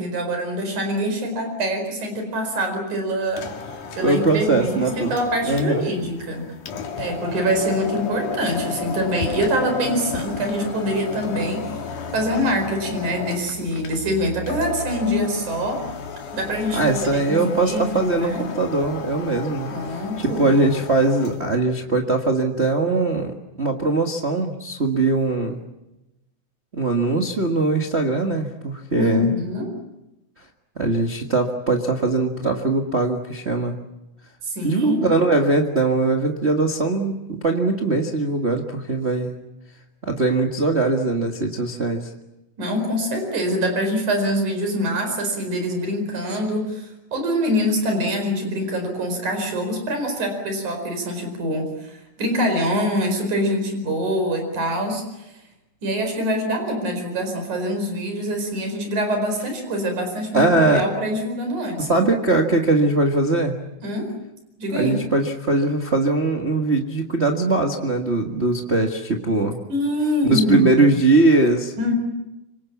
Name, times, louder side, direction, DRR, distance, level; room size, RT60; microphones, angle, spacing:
voice 1, 0.0-3.5 4.0-6.5 7.0-11.7 12.1-15.8 16.3-18.5 19.7-20.5 29.0-29.7 34.4-35.0 42.6-55.0 55.8-62.0 63.8-64.1 64.6-65.0 69.7-70.9 71.8-71.9, equal, 75° right, 5 dB, 6.2 m, -24 dB
sound 1, 3.3-21.5, left 5 dB, 85° left, 3.4 m, -33 dB
voice 2, 4.0-5.1 5.4-5.8 16.7-19.7 20.2-25.6 26.7-29.3 30.7-33.8 34.6-39.4 40.0-42.1 60.3-60.8 61.8-63.6 64.7-69.6 70.2-71.7, right 2 dB, 30° right, 2 dB, 1.4 m, -21 dB
27.0 x 25.0 x 7.3 m, 0.94 s
omnidirectional pair, 3.4 m